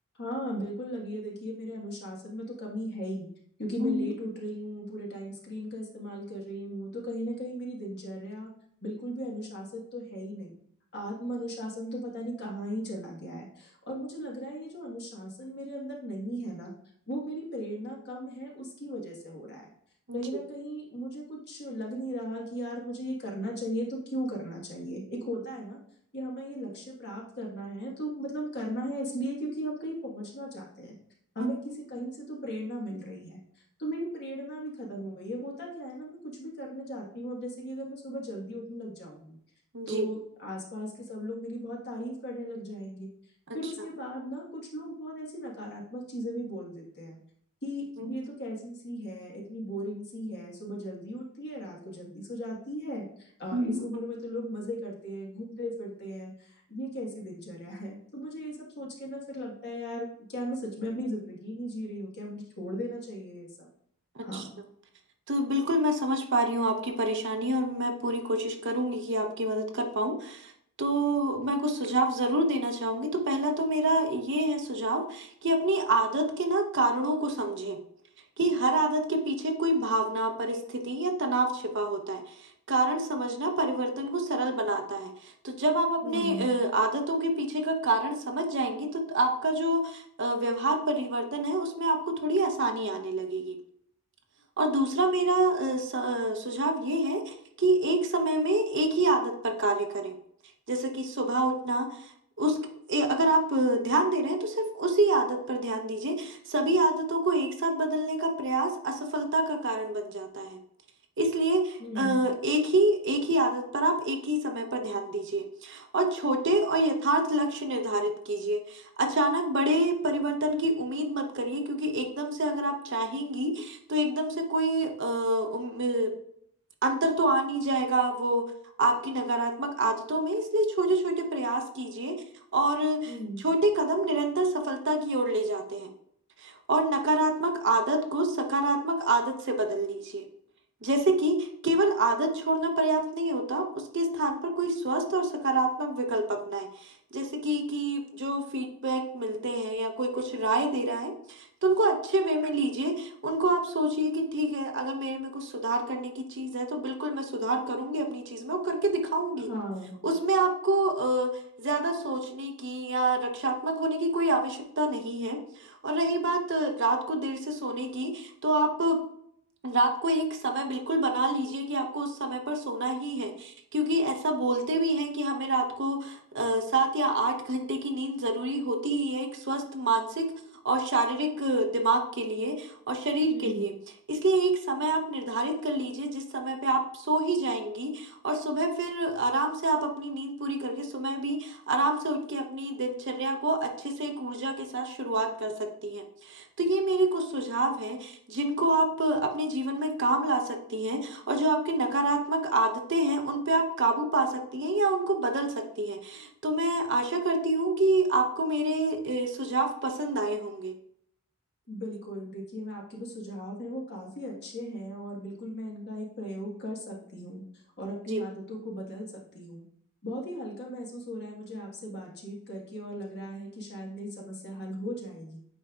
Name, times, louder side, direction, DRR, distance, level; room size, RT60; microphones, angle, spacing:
voice 1, 0.2-3.3 3.6-8.5 8.8-10.6 10.9-16.7 17.1-19.7 20.1-25.8 26.1-30.9 31.3-33.4 33.8-39.4 39.9-43.1 43.5-47.2 47.6-63.7 64.2-64.5 86.0-86.5 111.8-112.2 133.1-133.4 159.5-160.0 183.3-183.6 211.7-217.4 217.8-219.6 220.0-225.4, equal, 50° left, -1 dB, 1.6 m, -37 dB
voice 2, 3.8-4.1 20.1-20.2 31.4-31.5 39.7-40.1 43.5-43.6 53.5-53.8 64.2-64.4 65.3-70.5 70.8-77.8 78.4-82.2 82.7-85.1 85.4-93.6 94.6-100.1 100.7-101.9 102.4-110.6 111.2-126.1 126.8-128.4 128.8-132.1 132.5-133.2 133.4-135.9 136.4-140.2 140.8-159.5 160.0-161.3 161.6-169.0 169.6-180.2 180.6-183.7 184.1-195.5 195.8-200.4 200.7-205.5 205.8-210.7 218.1-218.2, right 2 dB, 55° right, 5 dB, 0.8 m, -27 dB
9.0 x 4.4 x 2.4 m, 0.66 s
head